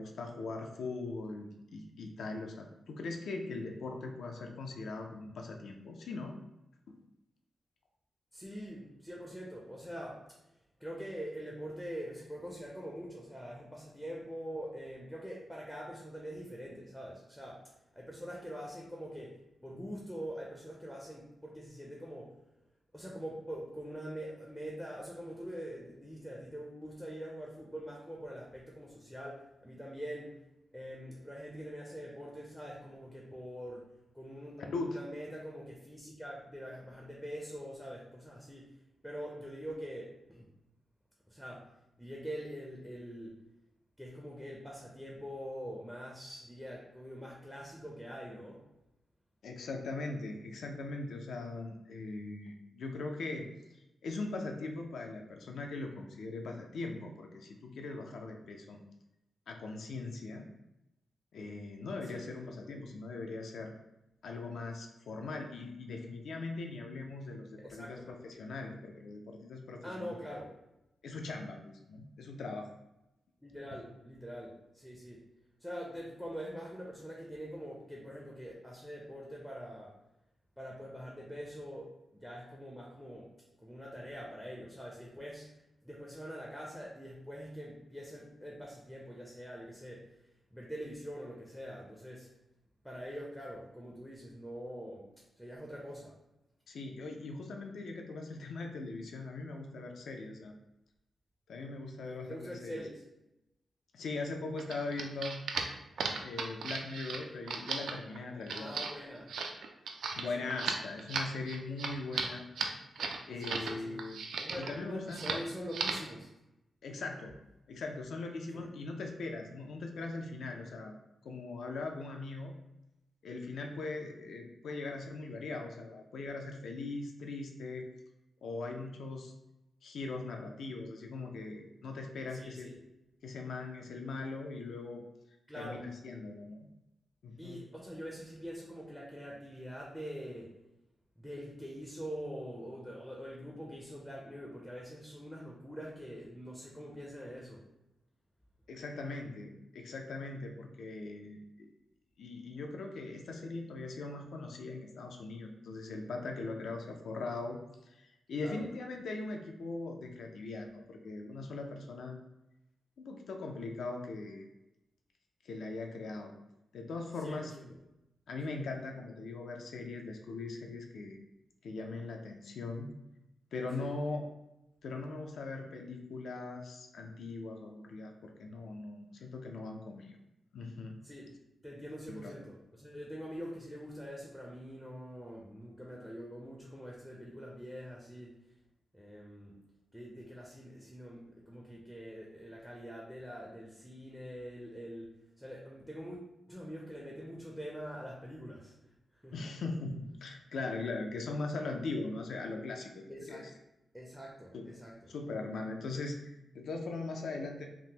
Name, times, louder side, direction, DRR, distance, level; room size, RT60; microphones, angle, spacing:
voice 1, 0.0-6.3 6.9-7.0 34.7-35.0 49.4-53.5 54.0-58.8 59.5-60.5 61.3-63.7 64.2-70.1 71.0-72.7 96.7-100.5 101.5-102.8 103.9-105.4 106.2-108.7 110.1-112.4 113.3-114.3 114.6-115.4 116.8-117.3 117.7-121.0 121.2-122.5 123.2-127.9 128.4-129.3 129.8-132.7 133.2-135.0 135.5-136.7 137.2-137.6 148.7-151.7 152.2-157.6 157.9-162.2 163.0-164.5 165.4-166.3 166.7-167.5 168.3-171.2 171.6-172.9 173.5-174.2 174.8-180.2 180.5-180.9 182.1-182.3 199.3-203.5 204.5-204.8 205.1-207.7, left 3 dB, 80° left, 3 dB, 0.3 m, -40 dB
voice 2, 8.3-10.3 10.8-22.4 22.9-30.4 30.7-38.8 39.0-40.5 41.3-41.7 42.0-43.4 44.0-48.6 62.1-62.3 67.6-68.1 69.8-70.5 73.4-75.2 75.6-80.0 80.6-85.5 85.8-90.1 90.5-92.3 92.8-95.1 95.4-96.2 102.3-103.0 108.5-109.3 110.3-110.5 113.4-114.1 114.4-116.3 118.5-118.7 132.3-132.8 135.5-135.9 137.4-140.6 141.2-147.7 158.4-158.6 167.2-167.7 168.6-168.7 173.7-173.9 181.0-181.3 181.6-188.4 188.9-189.6 189.9-198.9 199.2-199.4 203.1-203.5 203.9-205.1, equal, ahead, -2 dB, 0.4 m, -44 dB
Some paper sounds, 104.6-113.7 114.0-114.8 115.1-115.4 115.7-116.1, right 4 dB, 85° right, 0.3 m, -36 dB
3.4 x 2.0 x 2.8 m, 0.92 s
wide cardioid pair, 165°, 0 cm